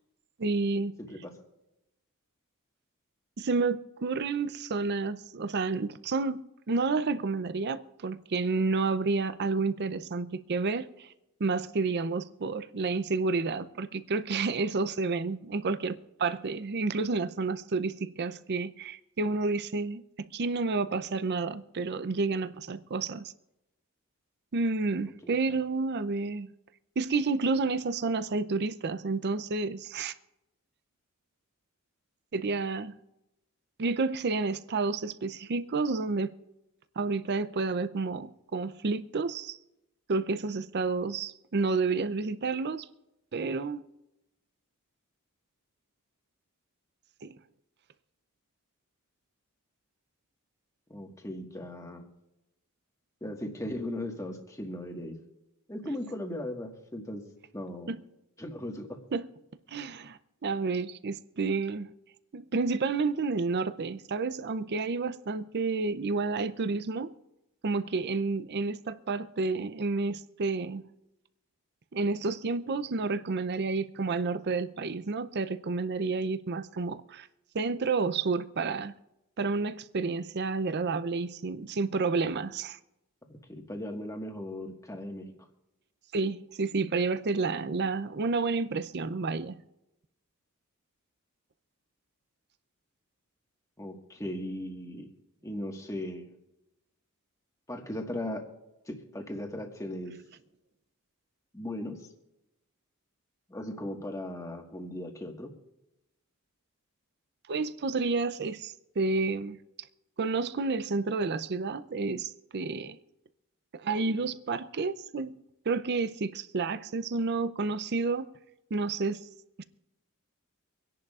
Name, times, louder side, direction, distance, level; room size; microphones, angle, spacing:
voice 1, 0.4-0.9 3.4-11.1 11.4-23.3 24.5-26.5 27.0-30.1 32.3-33.0 33.8-36.3 37.0-39.6 40.1-42.9 43.3-43.8 47.2-47.3 57.9-58.0 59.1-59.3 59.7-61.9 62.3-67.1 67.6-70.8 71.9-77.3 77.5-78.9 79.4-82.8 86.1-89.6 107.5-109.6 110.2-113.0 113.7-115.3 115.7-118.3 118.7-119.2 119.6-119.7, right 4 dB, 50° right, 0.5 m, -30 dB
voice 2, 1.0-1.4 25.2-25.3 50.9-52.1 53.2-55.2 55.7-57.3 57.5-57.9 58.4-59.0 83.3-85.3 93.8-95.1 95.4-96.3 97.7-98.5 98.8-100.2 101.5-102.1 103.5-105.5, left 1 dB, 15° left, 1.6 m, -38 dB
26.0 x 10.5 x 2.4 m
head